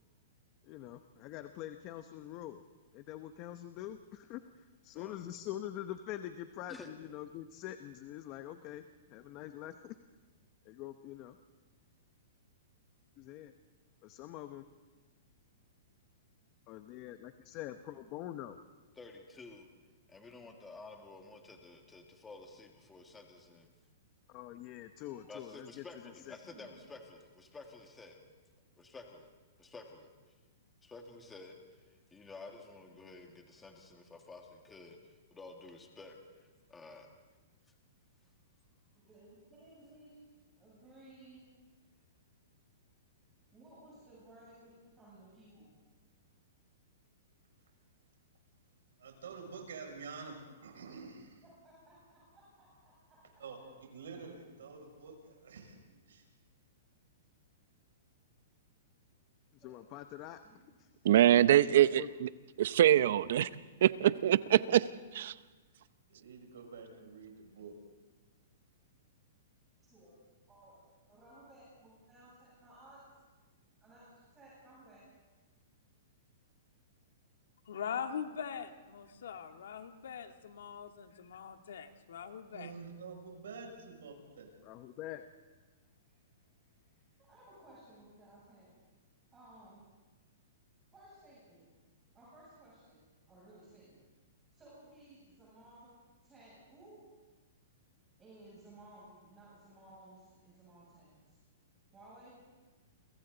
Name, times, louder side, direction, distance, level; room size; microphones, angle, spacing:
voice 1, 0.6-2.6 2.9-4.4 4.8-8.8 9.1-9.9 10.6-11.4 13.2-13.5 14.0-14.6 16.7-18.6 24.3-25.8 26.3-26.4 59.5-60.4 60.8-60.9 61.8-62.1 84.6-85.2, left 12 dB, 30° left, 0.8 m, -45 dB
voice 2, 4.9-5.4 6.7-6.9 19.0-19.7 20.1-23.7 25.3-28.2 28.8-29.3 29.6-30.1 30.8-36.2 36.7-37.1, left 3 dB, 10° left, 1.9 m, -52 dB
voice 3, 25.0-25.4 26.5-26.7 38.9-41.5 43.5-45.7 51.6-53.2 59.6-59.8 60.4-60.7 69.8-70.1 70.5-70.8 71.1-73.0 73.8-75.0 86.0-88.7 89.3-89.8 90.9-91.7 92.1-93.0 93.3-94.0 94.5-95.9 96.2-97.0 98.2-101.4 101.9-102.3, right 1 dB, 15° right, 7.7 m, -58 dB
voice 4, 49.0-50.4 50.6-51.4 53.4-53.6 53.9-56.2 66.1-67.8 82.5-84.5, right 5 dB, 85° right, 6.5 m, -48 dB
voice 5, 61.0-62.3 62.6-63.5 63.8-65.4, right 11 dB, 60° right, 0.7 m, -25 dB
voice 6, 77.7-82.7, left 7 dB, 75° left, 1.8 m, -42 dB
30.0 x 24.0 x 4.0 m
hypercardioid pair, 155°, 0 cm